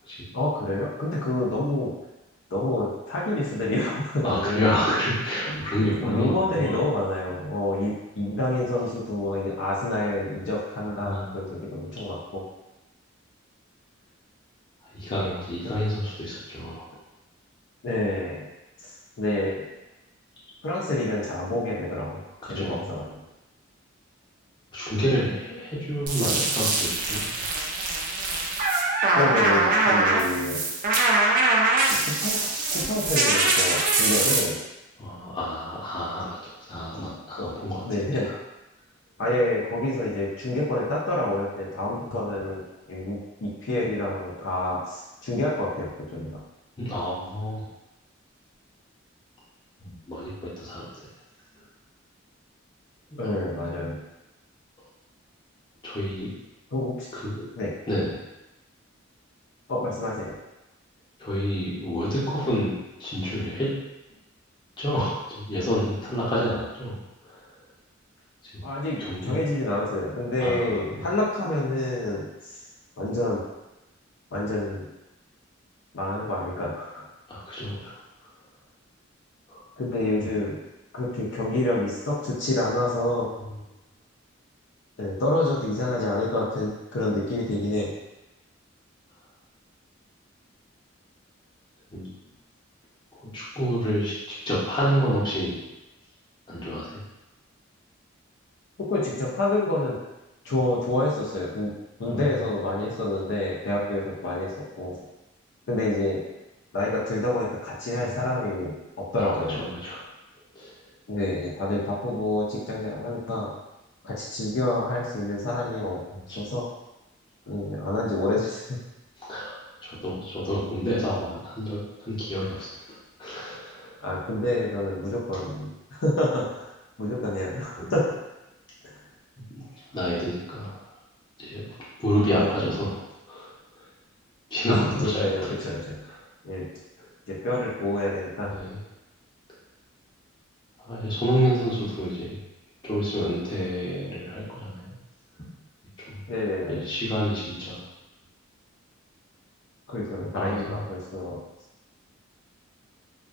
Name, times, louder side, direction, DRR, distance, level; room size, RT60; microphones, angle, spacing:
voice 1, 0.3-1.9 2.5-4.7 5.5-12.4 15.1-15.3 15.6-15.8 17.8-18.4 19.2-19.6 20.6-22.2 22.5-23.0 29.2-30.6 31.9-32.4 32.7-34.6 37.4-37.5 37.8-38.3 39.2-46.4 53.2-54.0 56.7-57.1 57.6-57.7 59.7-60.3 68.6-72.3 73.0-73.4 74.3-74.9 75.9-77.0 79.8-80.6 80.9-83.3 85.0-87.9 98.8-100.0 100.4-101.7 102.0-104.5 104.8-104.9 105.7-106.2 106.7-109.6 111.1-113.5 114.0-116.0 116.3-116.6 117.5-118.8 124.0-126.7 127.0-128.1 132.3-132.7 134.7-136.0 136.4-136.7 137.3-138.5 146.3-146.8 149.9-151.4, left 1 dB, 65° left, -5 dB, 0.5 m, -28 dB
voice 2, 4.2-6.8 10.9-11.4 14.9-16.9 22.4-22.9 24.7-27.2 35.0-37.8 46.8-47.7 49.8-50.8 53.1-53.4 55.8-56.3 57.1-57.5 57.9-58.1 61.2-62.7 63.0-63.7 64.8-67.0 67.3-67.4 68.5-68.6 69.0-69.4 70.4-71.1 77.3-78.0 79.5-79.6 80.2-80.3 91.9-92.1 93.1-94.1 94.5-95.6 96.5-97.0 102.0-102.2 108.0-108.1 109.1-110.0 110.5-110.7 116.3-116.4 119.2-122.7 123.2-124.0 127.8-127.9 129.6-129.7 129.9-130.8 131.4-131.7 132.0-133.0 133.3-133.5 134.5-135.5 136.0-136.2 138.5-138.8 140.8-142.4 142.8-144.9 146.0-146.2 146.7-147.8 150.2-150.8, equal, 25° left, -8 dB, 0.7 m, -29 dB
sound 1, 26.1-34.4, right 2 dB, 40° right, 0.4 m, -23 dB
2.5 x 2.2 x 2.4 m, 0.96 s
head